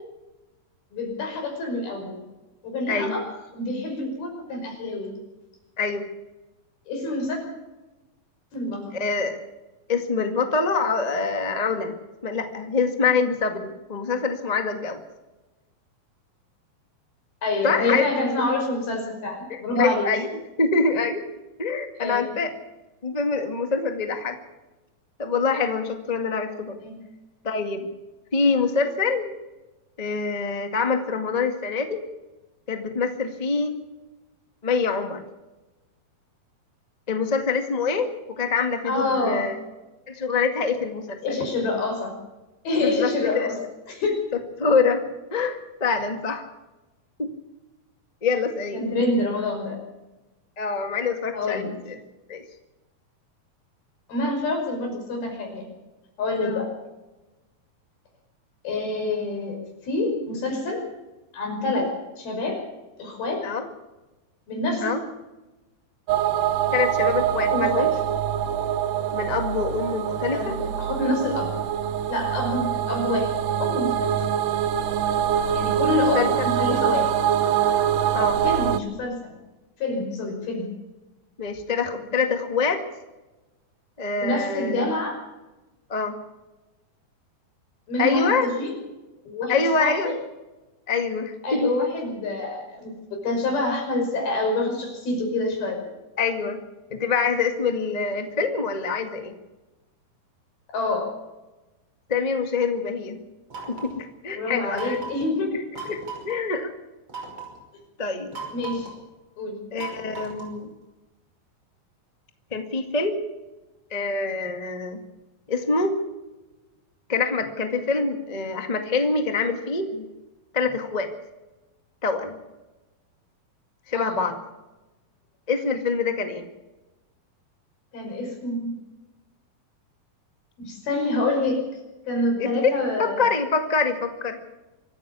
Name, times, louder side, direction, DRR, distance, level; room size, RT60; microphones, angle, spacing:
voice 1, 0.9-2.2 2.6-3.2 3.5-5.1 6.9-7.4 8.5-9.0 17.4-20.1 22.0-22.2 26.8-27.0 38.8-39.5 41.2-42.1 42.7-43.5 43.9-44.1 48.7-49.8 51.3-51.7 54.1-55.7 56.2-56.7 58.6-60.9 61.3-62.7 63.0-63.5 64.5-64.9 67.5-67.9 70.3-71.5 72.1-74.1 75.5-77.1 78.4-79.3 79.8-80.7 84.2-85.1 87.9-88.8 89.3-90.1 91.4-95.8 100.7-101.2 104.3-105.6 108.5-108.9 109.4-109.6 123.9-124.2 127.9-128.7 130.6-131.6 132.1-133.2, left 2 dB, 80° left, 2 dB, 7.4 m, -27 dB
voice 2, 8.9-9.4 9.9-11.9 12.2-15.0 17.6-18.1 19.5-20.3 20.6-21.2 21.6-22.5 23.0-24.4 25.2-26.8 27.4-27.9 28.3-29.3 30.0-32.0 32.7-33.8 34.6-35.2 37.1-39.6 40.1-41.4 42.8-43.5 44.6-45.0 45.3-46.5 47.2-47.3 48.2-48.9 50.6-52.0 52.3-52.4 56.4-56.6 61.6-61.8 63.4-63.6 64.8-65.0 66.7-67.9 69.1-70.5 76.1-76.3 78.1-78.4 81.4-82.8 84.0-84.8 85.9-86.1 88.0-88.5 89.5-90.1 90.9-91.7 96.2-96.6 96.9-99.3 102.1-103.2 103.7-105.0 105.9-106.0 106.2-106.7 108.0-108.3 109.7-110.7 112.5-113.2 113.9-115.0 115.5-116.0 117.1-120.1 120.5-121.1 122.0-122.3 123.9-124.4 125.5-126.4 132.4-134.4, left 4 dB, 20° left, 5 dB, 1.2 m, -25 dB
sound 1, 66.1-78.8, right 10 dB, 70° right, 2.4 m, -24 dB
sound 2, 103.5-104.0 104.7-105.3 105.8-106.4 107.1-107.6 108.3-109.0 109.8-110.6, right 4 dB, 30° right, 6.2 m, -37 dB
25.5 x 14.5 x 7.0 m, 1.1 s
omnidirectional pair, 4.3 m